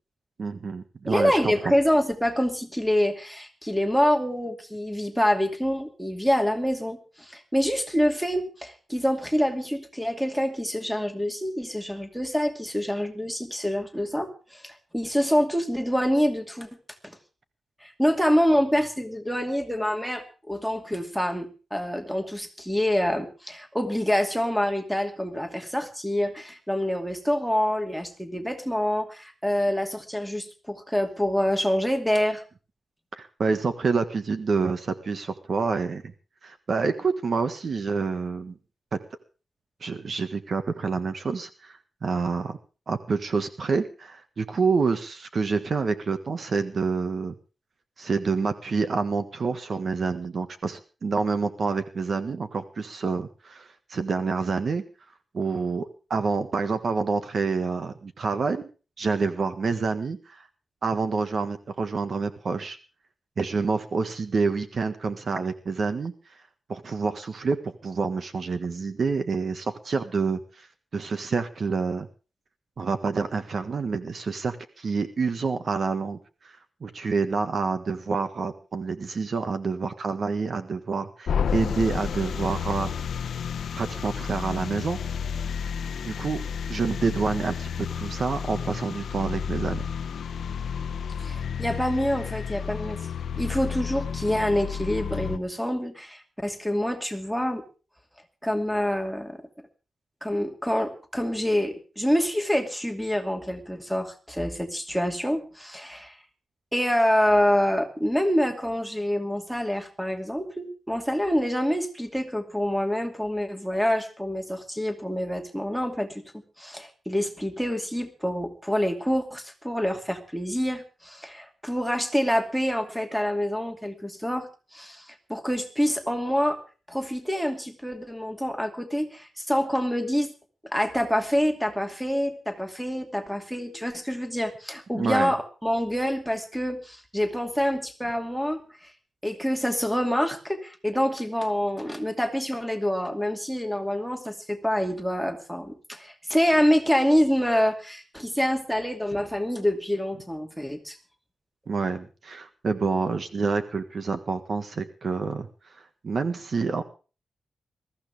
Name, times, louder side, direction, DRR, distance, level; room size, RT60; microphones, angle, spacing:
voice 1, 0.4-1.5 33.1-36.0 36.4-38.5 38.9-39.0 39.8-42.6 42.9-47.3 48.0-54.8 55.3-58.7 59.0-60.5 60.8-62.8 63.4-66.1 66.7-70.7 70.9-72.1 72.8-82.9 83.7-85.0 86.0-86.4 86.7-89.9 134.9-135.3 151.7-155.5 156.0-156.8, right 4 dB, 45° right, 9 dB, 1.5 m, -28 dB
voice 2, 1.1-16.7 17.0-17.2 17.8-32.4 91.2-93.0 93.4-97.6 98.4-99.4 100.2-106.2 106.7-116.2 116.6-126.6 126.9-130.3 130.6-138.9 139.2-151.0, equal, ahead, 6 dB, 2.5 m, -26 dB
sound 1, 81.3-95.4, left 7 dB, 85° left, 0.9 m, -31 dB
22.0 x 14.5 x 3.5 m, 0.35 s
wide cardioid pair, 175°, 0 cm